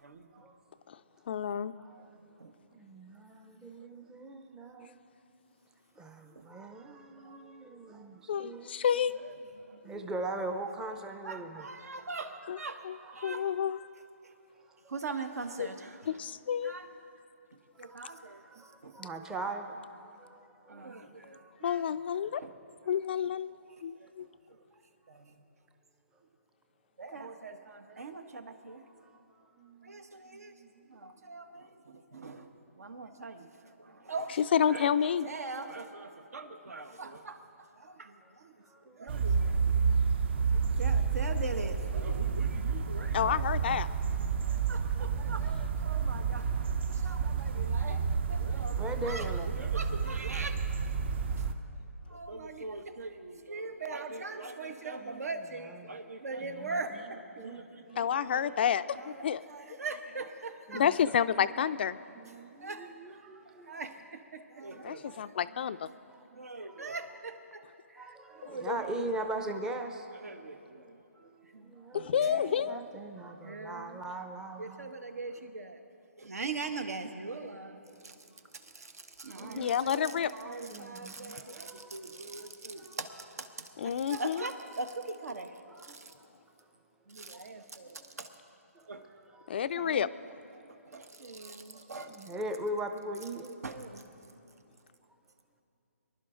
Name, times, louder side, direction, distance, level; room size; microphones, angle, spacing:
voice 1, 1.3-1.7 8.3-9.2 12.5-12.6 12.8-13.9 15.6-15.7 16.0-16.7 21.6-22.3 22.9-23.5 23.8-24.3 34.4-35.3 43.1-43.9 58.0-59.4 60.7-62.0 64.8-65.9 68.7-68.8 71.9-72.8 79.4-80.3 83.8-84.5 89.5-90.1, left 8 dB, 40° left, 0.4 m, -29 dB
voice 2, 2.7-5.0 6.0-8.7 9.8-12.5 13.0-13.2 14.6-15.0 17.7-20.7 21.4-21.5 24.7-24.8 27.1-27.2 28.7-30.0 30.3-31.2 38.2-38.3 38.6-40.2 40.5-41.4 42.1-42.3 43.6-43.7 44.7-45.6 46.5-46.6 47.0-47.3 48.8-49.5 51.4-51.6 53.6-53.7 54.6-56.0 56.4-57.6 57.9-58.0 58.3-58.6 60.7-61.4 61.9-63.8 64.7-64.9 67.1-67.2 68.0-70.1 71.2-74.9 79.2-83.0 85.7-86.0 87.3-88.1 88.7-88.9 89.2-89.6 90.5-91.0 91.3-91.8 92.1-93.6, right 2 dB, 5° right, 0.6 m, -42 dB
voice 3, 11.2-12.8 13.1-13.5 14.9-16.0 16.6-16.9 17.5-18.4 18.8-19.0 20.7-21.8 22.4-22.5 24.0-24.1 25.1-25.2 27.0-28.8 29.8-30.5 30.9-32.5 32.8-33.5 33.8-34.4 34.7-34.9 35.2-37.4 37.8-38.5 39.0-39.6 40.8-43.5 44.7-46.5 46.9-48.0 48.3-49.3 49.5-50.6 52.1-58.1 58.3-58.6 58.9-60.8 62.6-64.0 64.3-65.3 66.4-67.6 67.9-69.3 70.2-71.0 71.5-72.5 73.4-73.9 74.6-75.8 76.2-77.8 78.0-78.1 78.7-83.1 83.4-85.5 85.8-86.1 87.1-88.3 88.9-89.0 89.7-90.1 90.9-92.2 93.6-94.0, right 3 dB, 75° right, 1.3 m, -41 dB
sound 1, 39.1-51.5, right 6 dB, 45° right, 0.8 m, -30 dB
24.0 x 11.0 x 3.8 m
hypercardioid pair, 150°, 8 cm